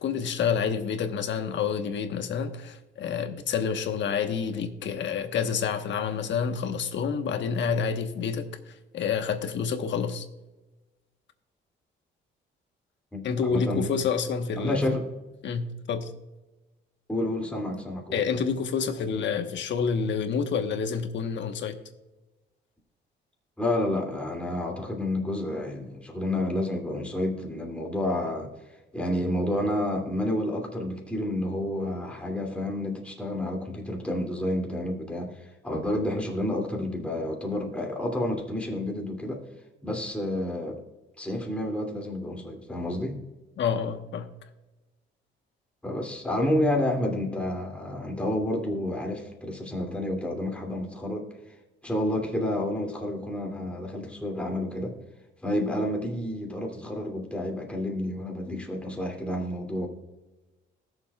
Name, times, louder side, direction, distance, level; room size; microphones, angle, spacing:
voice 1, 0.0-10.3 13.2-14.8 15.4-16.1 18.1-21.8 43.6-44.3, left 6 dB, 70° left, 1.2 m, -28 dB
voice 2, 13.1-13.9 14.6-15.1 17.1-18.2 23.6-28.5 28.9-35.3 35.6-39.4 39.8-40.8 41.2-43.2 45.8-51.3 51.8-54.9 55.4-59.9, left 1 dB, 5° left, 2.6 m, -30 dB
20.0 x 7.1 x 2.4 m
cardioid pair, 90°, 20 cm